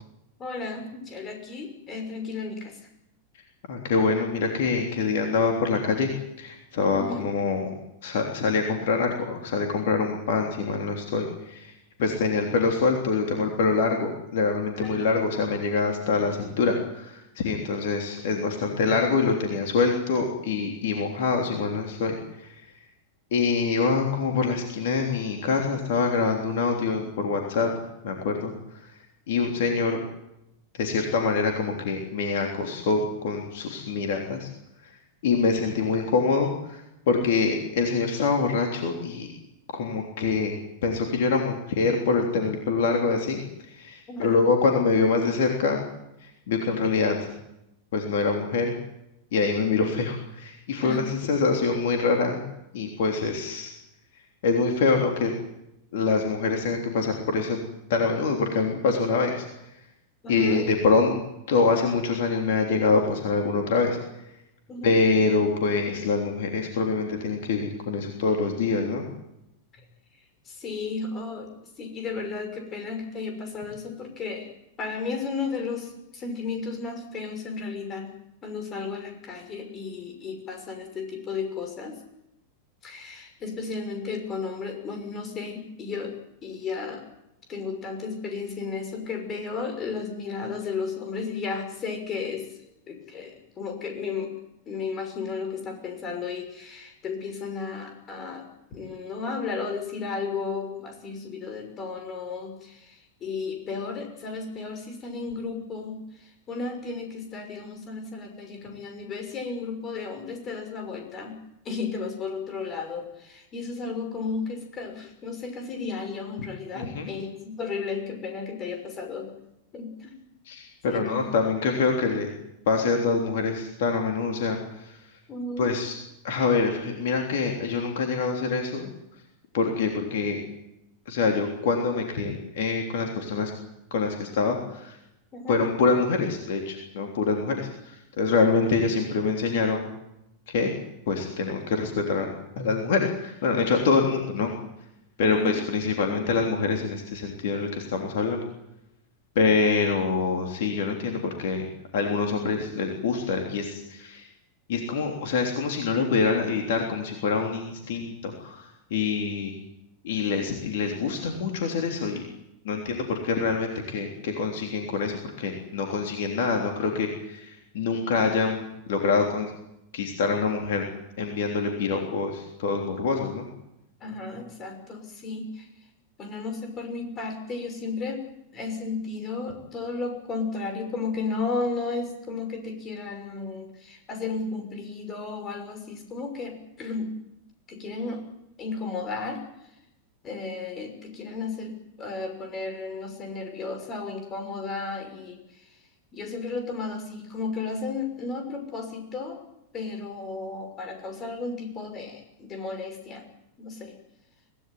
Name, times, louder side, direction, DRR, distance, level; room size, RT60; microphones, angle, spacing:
voice 1, 0.4-2.8 6.9-7.3 14.8-15.1 44.1-44.4 50.8-51.0 60.2-60.7 64.7-65.0 70.4-71.5 71.8-74.5 74.8-78.1 78.4-82.0 82.8-86.2 86.4-87.0 87.5-92.5 92.9-94.3 94.7-98.5 98.7-111.4 111.6-119.3 119.7-120.2 120.9-121.3 125.3-125.7 135.3-135.6 145.2-145.6 174.0-175.7 176.2-178.2 178.5-187.1 187.7-188.2 188.6-189.4 190.2-195.8 196.1-199.4 199.7-203.3 203.6-204.0, left 4 dB, 25° left, 5 dB, 6.0 m, -33 dB
voice 2, 3.7-6.1 6.4-7.7 8.0-11.7 12.0-22.2 22.6-22.7 23.3-27.7 28.0-28.5 29.3-30.0 30.7-34.5 35.2-39.3 39.7-43.4 43.7-45.8 46.2-47.3 47.9-48.7 49.3-52.4 52.7-53.7 54.4-55.3 55.9-57.6 57.9-59.4 60.3-61.2 61.5-64.0 64.8-69.0 116.7-117.1 120.5-122.3 122.7-125.0 125.6-125.9 126.2-128.9 129.5-130.4 131.1-133.5 133.9-135.0 135.5-139.8 140.5-140.7 141.1-144.5 145.2-148.4 149.3-151.7 151.9-154.3 154.7-159.5 160.0-162.2 162.6-168.6 168.9-169.5 169.9-170.8 171.2-173.4, left 4 dB, 55° left, 2 dB, 3.4 m, -25 dB
24.5 x 17.5 x 9.5 m, 0.88 s
figure-of-eight pair, 90°, 0 cm